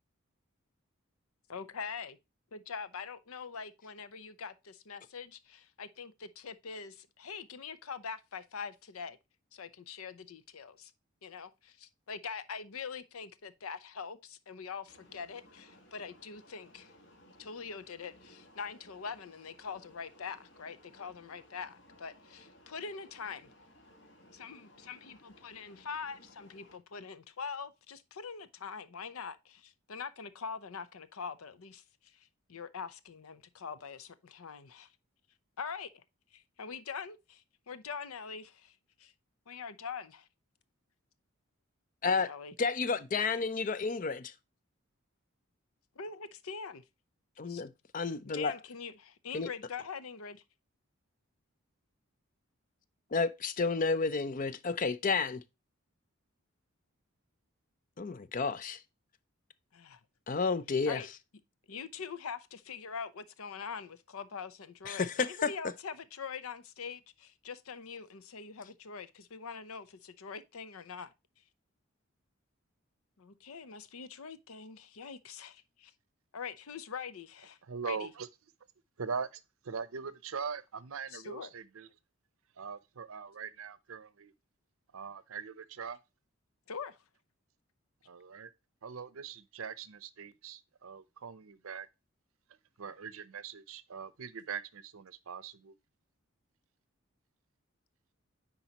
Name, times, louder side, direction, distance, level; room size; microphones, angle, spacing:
voice 1, 1.5-2.2 2.5-9.2 9.5-10.9 11.2-16.9 17.4-23.5 24.3-34.9 35.6-35.9 36.3-39.1 39.5-40.3 42.0-42.5 46.0-46.8 47.5-47.6 48.3-50.4 59.7-60.0 60.8-61.1 61.7-71.1 73.2-75.9 76.3-77.6 77.8-78.1 81.1-81.5 86.7-87.0, left 5 dB, 80° left, 0.7 m, -43 dB
sound 1, 14.9-26.8, equal, 55° left, 1.8 m, -60 dB
voice 2, 42.6-44.3 47.4-48.5 49.3-49.5 53.1-55.4 58.0-58.8 60.3-61.0 64.9-65.5, left 4 dB, 40° left, 0.5 m, -31 dB
voice 3, 77.6-78.3 79.0-81.9 82.6-84.3 84.9-86.0 88.1-88.5 88.8-91.9 92.8-95.7, right 6 dB, 75° right, 0.6 m, -41 dB
10.0 x 4.1 x 2.8 m
head